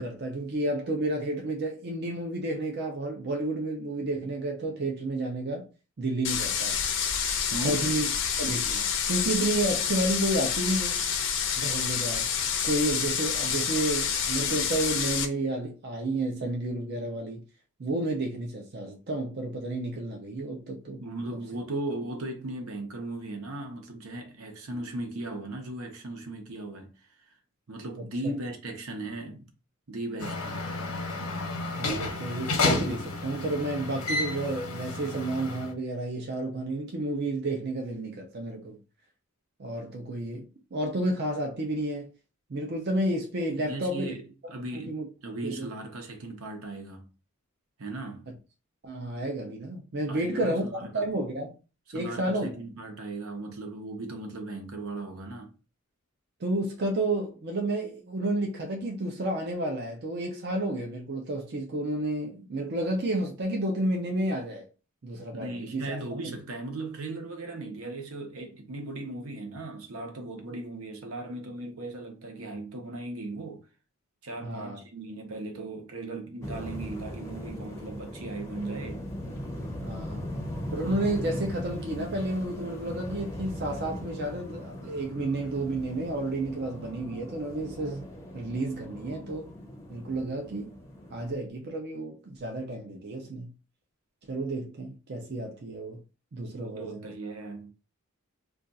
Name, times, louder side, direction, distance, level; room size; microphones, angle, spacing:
voice 1, 0.0-5.6 6.0-6.8 7.6-8.1 8.4-11.0 11.6-12.3 12.6-17.4 17.8-21.0 31.8-38.8 39.6-42.1 42.5-44.1 44.4-45.1 45.4-45.7 48.8-50.7 50.9-51.5 51.9-52.5 56.4-64.7 65.0-66.3 74.4-74.8 79.8-80.3 80.7-88.1 88.3-89.5 89.9-90.7 91.1-93.5 94.3-96.0 96.3-97.1, right 1 dB, 50° right, 0.5 m, -31 dB
sound 1, 6.2-15.3, left 7 dB, 60° left, 0.5 m, -28 dB
voice 2, 7.4-7.9 21.0-27.3 27.7-29.5 29.9-30.6 43.7-47.1 47.8-48.3 50.1-51.1 51.9-55.5 65.3-73.7 74.2-79.0 96.5-97.7, right 2 dB, 75° right, 0.8 m, -37 dB
sound 2, 30.2-35.7, left 2 dB, 85° left, 0.9 m, -31 dB
sound 3, 76.4-91.4, equal, 15° left, 0.6 m, -39 dB
2.4 x 2.3 x 3.9 m
head